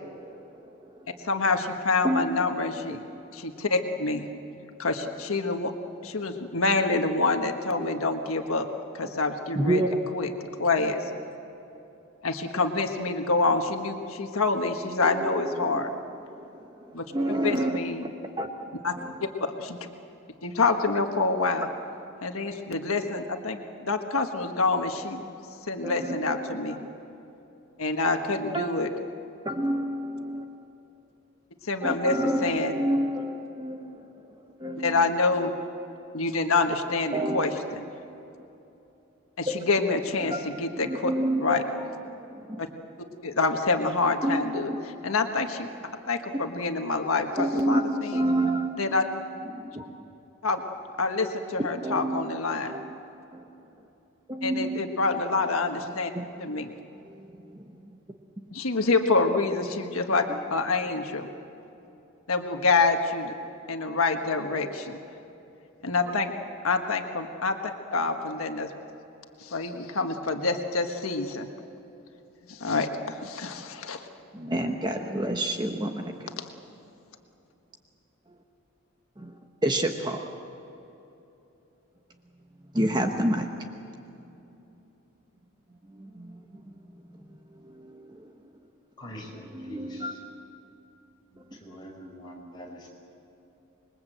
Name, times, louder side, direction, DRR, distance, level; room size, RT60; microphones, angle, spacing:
voice 1, 0.0-1.2 2.0-2.3 2.9-3.0 7.7-8.0 9.0-9.1 9.5-9.9 10.6-10.7 15.0-16.8 17.1-18.1 18.4-18.5 19.0-19.3 25.8-26.9 28.5-28.7 29.4-30.5 31.8-34.2 34.6-35.1 37.1-37.7 39.5-39.6 40.2-40.4 40.8-42.6 44.2-44.8 47.4-48.8 49.5-49.9 51.8-53.0 53.3-53.5 54.3-54.8 55.2-55.3 55.8-56.7 57.0-58.0 58.4-58.5 60.3-60.4 64.6-64.7 66.1-66.2 74.3-76.3 78.3-78.4 79.2-80.2 82.7-83.5 85.8-88.3 89.5-90.1 91.4-91.6, right 1 dB, 20° right, 4 dB, 1.1 m, -30 dB
voice 2, 1.2-3.0 3.3-4.3 4.8-5.7 6.0-8.7 8.9-9.8 10.1-10.3 10.6-11.0 12.2-15.9 17.0-17.1 17.4-18.0 18.8-18.9 19.2-19.3 19.6-19.8 20.4-21.7 22.2-25.2 25.7-26.8 27.8-28.9 31.7-32.2 32.4-32.7 34.8-35.5 36.1-37.5 39.4-41.1 41.4-41.6 43.2-44.7 45.0-45.7 46.1-47.8 48.8-49.0 50.4-50.6 51.0-52.7 54.4-56.1 56.4-56.7 58.5-61.3 62.3-63.3 63.7-65.0 65.8-66.3 66.6-67.6 67.9-68.7 69.4-71.5 72.5-74.1 76.4-76.5, left 3 dB, 90° left, 5 dB, 1.5 m, -26 dB
voice 3, 89.0-90.2 91.3-92.9, equal, 20° left, -2 dB, 5.1 m, -43 dB
26.5 x 21.5 x 8.0 m, 2.9 s
head